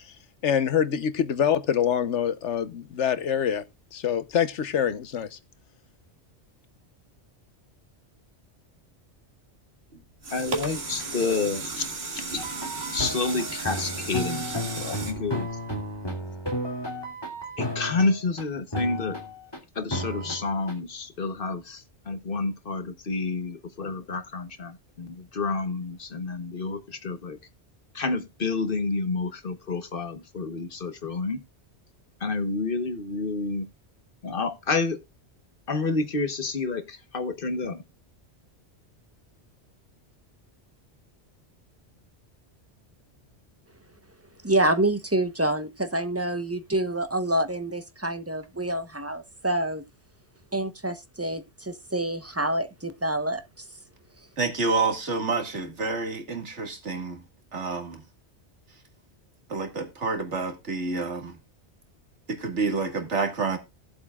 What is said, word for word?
and heard that you could develop it along the, uh, that area. So thanks for sharing. It was nice. I liked the slowly cascading. I think it was. It kind of feels like that thing that at the start of songs, it'll have kind of one part of the of whatever background track and the drums, and then the orchestra, like kind of building the emotional profile before it really starts rolling. And I really, really, I, I'm really curious to see like how it turns out. Yeah, me too, John, because I know you do a lot in this kind of wheelhouse. So interested to see how it develops. Thank you all so much. A very interesting, um, I like that part about the, um, it could be like a background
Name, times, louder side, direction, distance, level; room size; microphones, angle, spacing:
voice 1, 0.4-3.6 3.9-5.4, left 8 dB, 90° left, 1.2 m, -25 dB
filling the water, 9.9-16.3 16.8-16.9, right 3 dB, 65° right, 2.1 m, -35 dB
voice 2, 10.3-11.8 12.1-12.5 12.9-15.5 17.6-19.2 19.7-27.4 27.9-31.4 32.2-33.7 34.2-35.0 35.7-37.8, left 3 dB, 55° left, 1.3 m, -29 dB
sound 1, 12.4-18.4 18.7-19.6 19.9-20.7, equal, 20° left, 3.0 m, -33 dB
voice 3, 44.4-49.8 50.5-53.4, right 1 dB, 15° right, 0.9 m, -27 dB
voice 4, 54.4-57.2 57.5-58.0 59.5-61.3 62.3-63.6, right 4 dB, 90° right, 2.4 m, -28 dB
17.5 x 7.8 x 2.4 m
omnidirectional pair, 1.2 m